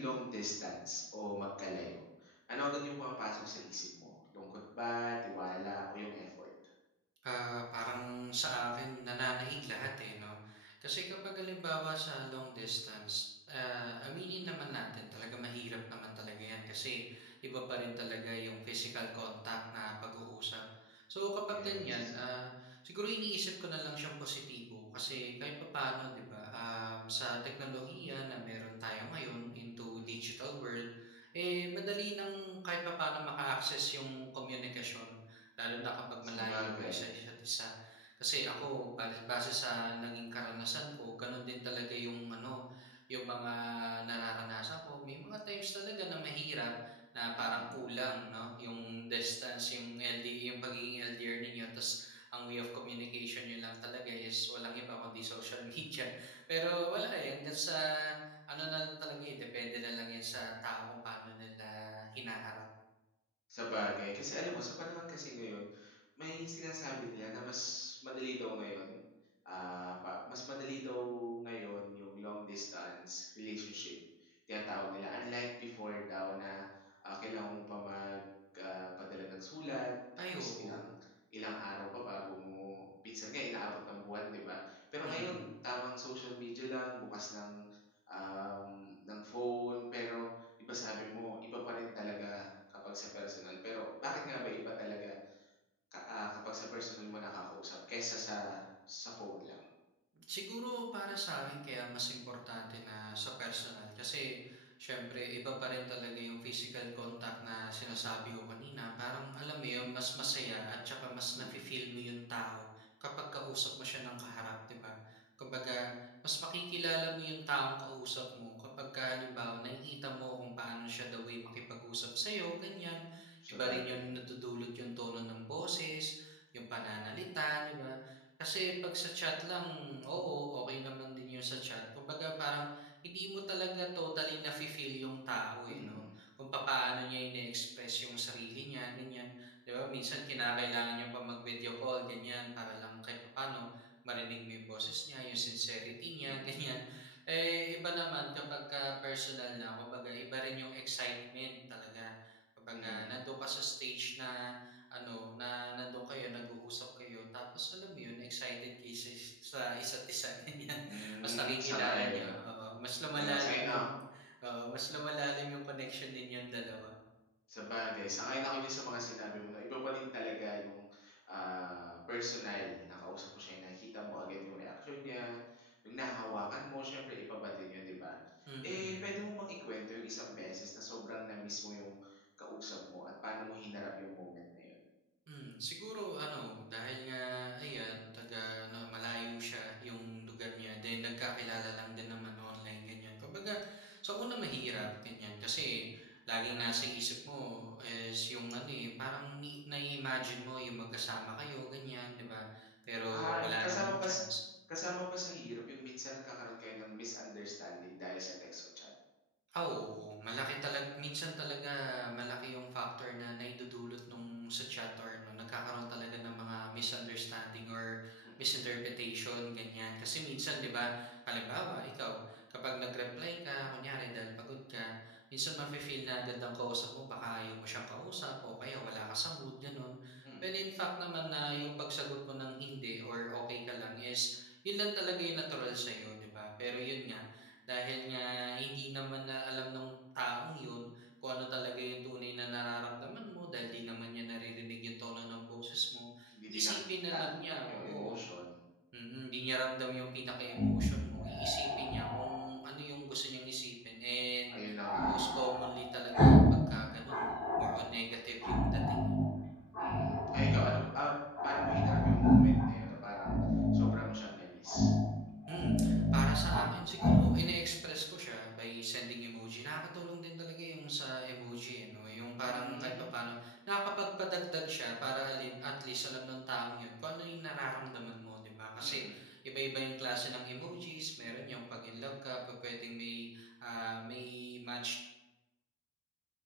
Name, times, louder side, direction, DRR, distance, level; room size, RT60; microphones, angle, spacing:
voice 1, 0.0-6.5 21.5-22.1 30.0-30.1 36.3-37.1 38.5-38.6 47.4-47.7 63.5-69.0 69.5-73.9 74.2-78.2 78.5-80.9 81.3-87.7 88.1-95.4 95.9-99.7 111.3-111.6 123.4-124.0 126.7-126.8 135.7-136.1 146.2-146.5 152.7-153.1 160.9-162.3 163.1-163.8 167.5-184.8 203.1-204.2 204.7-208.9 218.2-218.3 230.2-230.5 246.3-246.7 247.1-247.3 247.7-248.6 251.7-251.8 254.5-255.3 259.8-261.2 261.4-264.9 272.4-273.1 278.8-279.1, left 1 dB, 45° left, -3 dB, 0.6 m, -43 dB
voice 2, 7.2-62.7 80.2-80.8 85.1-85.4 100.2-163.9 164.4-167.0 178.5-178.9 185.3-204.0 204.3-204.4 209.5-248.2 248.9-254.5 255.1-259.1 265.5-285.0, right 3 dB, 55° right, 1 dB, 0.5 m, -41 dB
Growling, 250.5-252.5 254.8-256.6 256.9-257.8 258.4-259.3 259.7-260.7 261.1-261.2 261.4-262.7 263.2-263.9 264.7-265.1 265.4-266.7 267.0-267.3, equal, 10° right, 1.0 m, -29 dB
2.5 x 2.1 x 3.3 m, 0.95 s
head